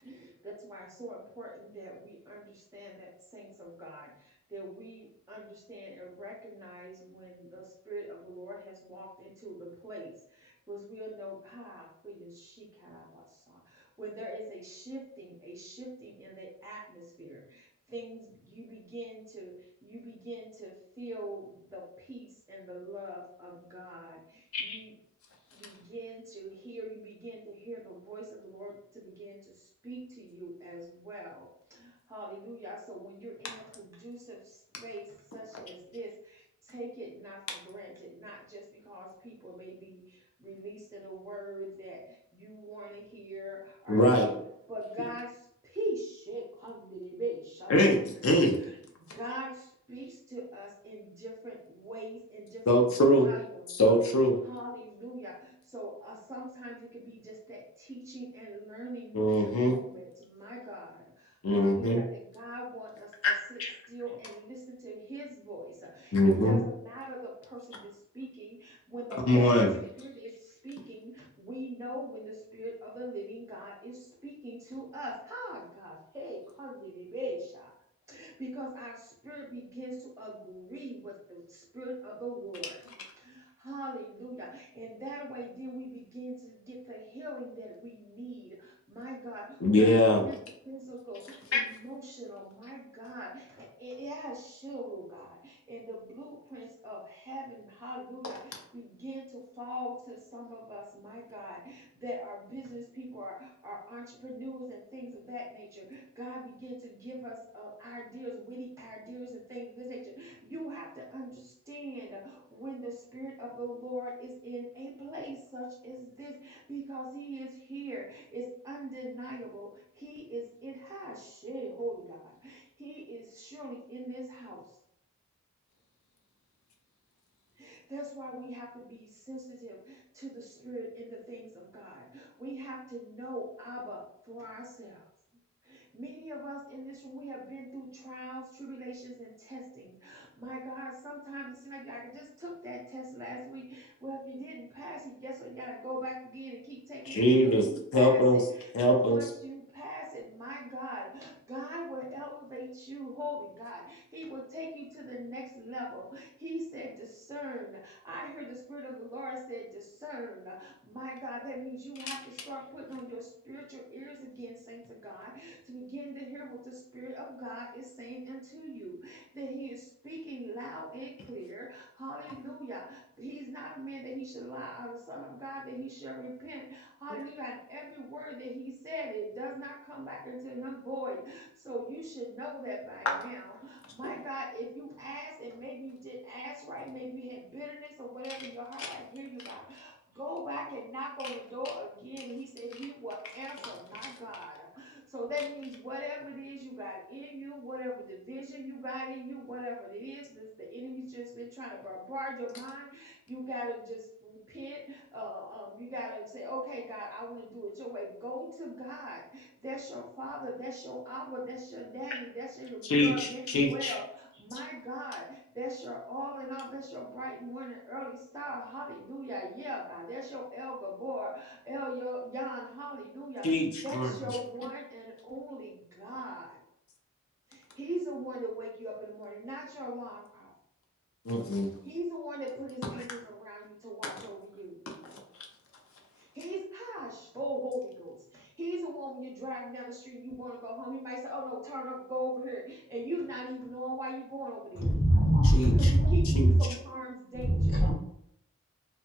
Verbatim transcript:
That's why it's so important that we understand that, saints of God, that we understand and recognize when the Spirit of the Lord has walked into the place, because we'll know when there is a shifting, a shifting in the atmosphere. Things you begin to you begin to feel the peace and the love of God. You begin to hear, you begin to hear the voice of the Lord to begin to speak to you as well. Hallelujah. So when you're in a conducive space such as this, take it not for granted, not just because people may be releasing a word that you want to hear. Right. But God's peace, God speaks to us in different ways, in different So true. volumes. So true. Hallelujah. So uh, sometimes it could be just that teaching and learning Mm-hmm. moment. My God. Mm-hmm. That God wants us to sit still and listen to his voice. It Mm-hmm. doesn't matter the person is speaking. When the Come Holy on. Spirit is speaking, we know when the Spirit of the living God is speaking to us. Ha, God. Hey, kandidibesha. Because our spirit begins to agree with the Spirit of the Lord. Hallelujah. And that way, then we begin to get the healing that we need. My God. Yeah. Physical, emotional, my God. And it has shown, God. And the blueprints of heaven, hallelujah, begin to fall to some of us, my God, that are business people, are, are entrepreneurs and things of that nature. God begin to give us uh, ideas, witty ideas and things of this nature. You have to understand when the Spirit of the Lord is in a place such as this, because he is here. It's undeniable. He is in Hashem, holy God. He is surely in this house. That's why we have to be sensitive to the Spirit in the things of God. We have to know Abba for ourselves. Many of us in this room, we have been through trials, tribulations, and testings. My God, sometimes it seems like I just took that test last week. Well, if you didn't pass it, guess what? You got to go back again and keep taking it. Jesus, help us, help us. Once you pass it, my God, God will elevate you, holy God. He will take you to the next level. He said, discern. I hear the Spirit of the Lord said, discern. My God, that means you have to start putting on your spiritual ears again, saints of God, to begin to hear what the Spirit of God is saying unto you, that he is speaking loud and clear. Hallelujah. He's not a man that he should lie, or the Son of God that he should repent. Hallelujah. And every word that he said, it does not come back into him void. So you should know that by now. My God, if you ask, and maybe you didn't ask right, maybe you had bitterness or whatever in your heart, I hear you, God. Go back and knock on the door again. And he said he will answer, my God. So that means whatever it is you got in you, whatever division you got in you, whatever it is, this, the enemy's just been trying to bombard your mind. You got to just repent. Uh, um, you got to say, okay, God, I want to do it your way. Go to God. That's your father. That's your Abba. That's your daddy. That's your Emmanuel. My God, that's your all in all. That's your bright morning early star. Hallelujah. Yeah, God. That's your El Gabor, El Yon. Hallelujah. Teach. That's your one and only God. He's the one that wake you up in the morning, not your alarm clock. Mm-hmm. He's the one that put his angels around you to watch over you. He's, gosh, oh, Holy Ghost. He's the one when you're driving down the street, you want to go home. He might say, oh, no, turn up, go over here. And you're not even knowing why you're going over there. Teach. Keep you from harm's danger.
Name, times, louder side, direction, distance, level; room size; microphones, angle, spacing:
voice 1, 0.0-24.9 25.5-44.3 44.7-45.4 45.6-52.8 53.1-53.9 54.4-63.1 63.5-63.6 63.9-69.7 70.0-77.7 78.1-82.9 83.2-90.4 90.6-124.6 127.6-135.0 135.6-226.6 227.5-230.5 231.8-234.8 236.2-244.9 245.8-247.8, equal, 15° right, 0.6 m, -42 dB
voice 2, 43.9-44.3 47.7-48.6 52.7-53.3 53.8-54.4 59.1-59.8 61.4-62.0 63.2-63.7 66.1-66.6 69.3-69.7 89.6-90.2 91.5-91.6 147.1-147.6 147.9-148.4 148.7-149.2 212.8-213.9 223.4-224.1 231.2-231.7 245.5-245.9 246.3-246.5, equal, 80° left, 0.5 m, -24 dB
voice 3, 244.8-246.5 247.4-247.9, equal, 45° left, 0.7 m, -23 dB
2.7 x 2.2 x 2.7 m
head